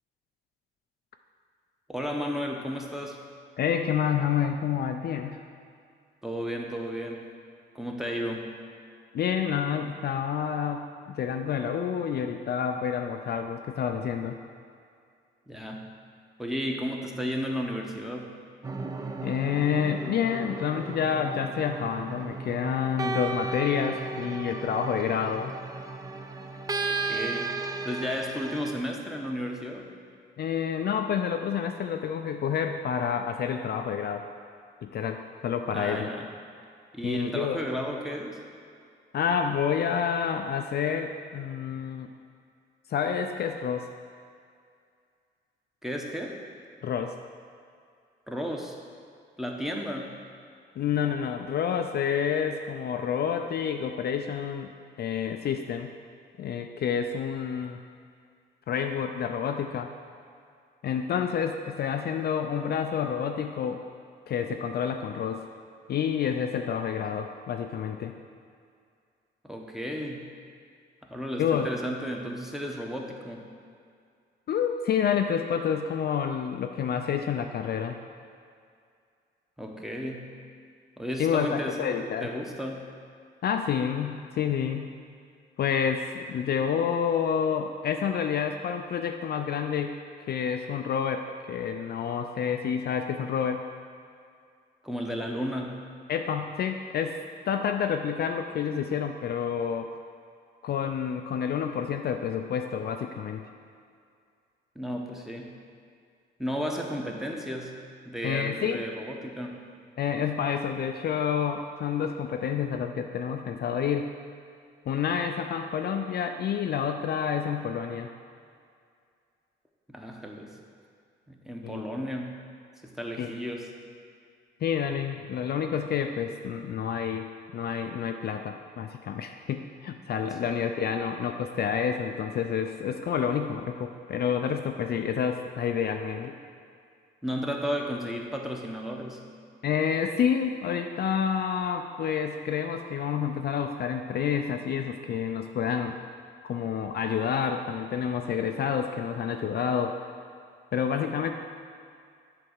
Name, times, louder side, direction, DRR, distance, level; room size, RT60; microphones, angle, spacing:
voice 1, 1.9-3.2 6.2-7.3 7.7-8.5 15.5-15.8 16.4-18.3 26.9-27.5 27.8-29.9 35.7-36.3 36.9-38.4 45.8-46.4 48.3-48.7 49.4-50.1 69.4-70.3 71.1-73.4 79.6-80.3 81.0-82.9 94.8-95.8 104.7-105.5 106.4-107.7 108.0-109.6 119.9-120.5 121.3-122.4 122.8-123.7 130.4-130.5 137.2-139.2, equal, ahead, 0 dB, 0.9 m, -33 dB
voice 2, 3.6-5.4 9.1-14.4 19.2-25.5 30.4-34.3 34.8-36.1 37.0-37.6 39.1-42.1 42.9-43.9 46.8-47.1 50.8-54.7 55.0-55.9 56.4-57.8 58.7-59.9 60.8-63.8 64.3-65.4 65.9-68.1 71.4-71.7 74.5-78.0 81.2-82.3 83.4-84.9 85.6-90.0 90.3-93.6 96.1-99.9 100.6-103.5 108.2-108.8 110.0-114.1 114.9-118.1 121.6-121.8 123.2-123.3 124.6-136.3 139.6-146.0 146.4-150.0 150.7-151.3, left 7 dB, 55° left, 5 dB, 0.4 m, -29 dB
sound 1, 18.6-28.7, right 3 dB, 20° right, 0.5 m, -35 dB
7.6 x 3.4 x 6.4 m, 2.3 s
cardioid pair, 90°, 20 cm